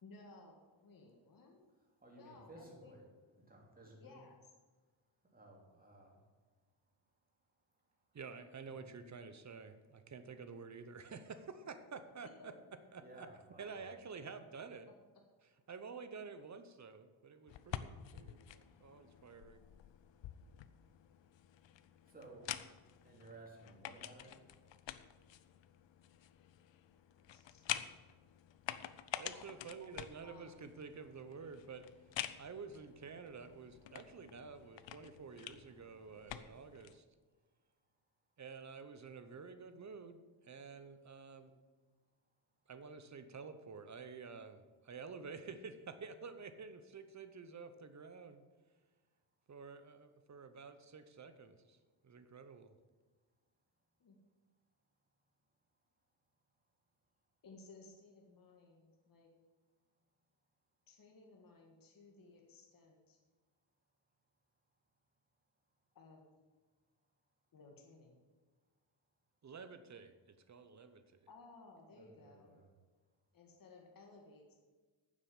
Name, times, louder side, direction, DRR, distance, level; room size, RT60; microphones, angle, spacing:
voice 1, 0.0-1.7 2.1-3.0 3.9-4.4 12.4-12.5 27.3-27.6 29.3-29.5 30.2-30.7 54.0-54.2 57.4-59.3 60.9-63.2 65.9-66.3 67.5-68.2 71.3-72.6 73.3-74.6, left 3 dB, 45° left, 1 dB, 1.7 m, -59 dB
voice 2, 2.0-3.0 3.4-4.2 5.3-6.2 8.7-8.9 13.0-14.0 22.0-22.6 23.0-24.4 71.9-72.7, right 2 dB, 20° right, -1 dB, 2.9 m, -57 dB
voice 3, 8.1-12.5 12.9-13.3 13.6-14.9 15.7-19.6 29.2-31.9 32.4-37.0 38.4-41.6 42.7-48.5 49.5-51.8 52.0-52.7 69.4-71.0, right 5 dB, 35° right, 11 dB, 0.8 m, -50 dB
sound 1, 17.5-37.0, left 11 dB, 65° left, 0.7 m, -48 dB
9.4 x 7.5 x 7.3 m, 1.3 s
cardioid pair, 135°, 48 cm